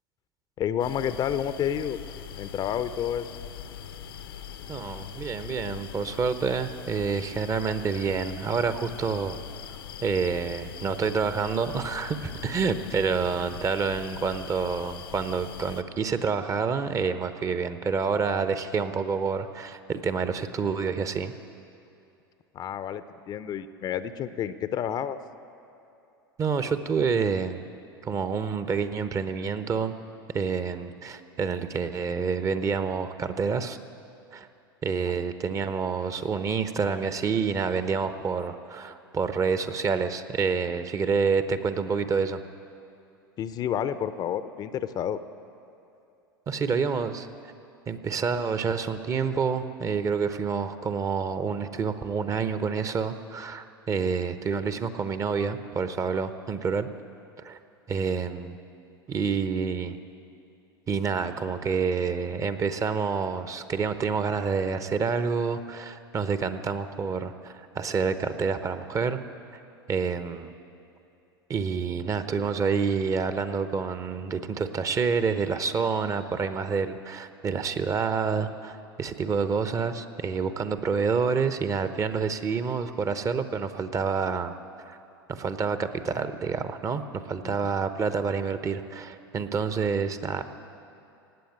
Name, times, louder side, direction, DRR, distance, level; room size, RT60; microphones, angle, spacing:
voice 1, 0.6-2.0 2.4-3.3 22.5-25.2 43.4-45.2 87.4-87.7, left 9 dB, 35° left, 13 dB, 0.6 m, -30 dB
sound 1, 0.8-15.8, left 9 dB, 70° left, 0.8 m, -41 dB
voice 2, 4.7-9.4 10.0-21.3 26.4-27.6 28.0-29.9 30.3-33.8 34.3-34.5 34.8-42.4 46.5-47.3 47.9-56.9 57.4-57.6 57.9-58.6 59.1-60.0 60.9-69.2 69.9-70.5 71.5-84.5 84.9-85.0 85.3-90.4, right 5 dB, 25° right, 11 dB, 0.8 m, -28 dB
17.0 x 8.7 x 9.6 m, 2.7 s
figure-of-eight pair, 85°, 12 cm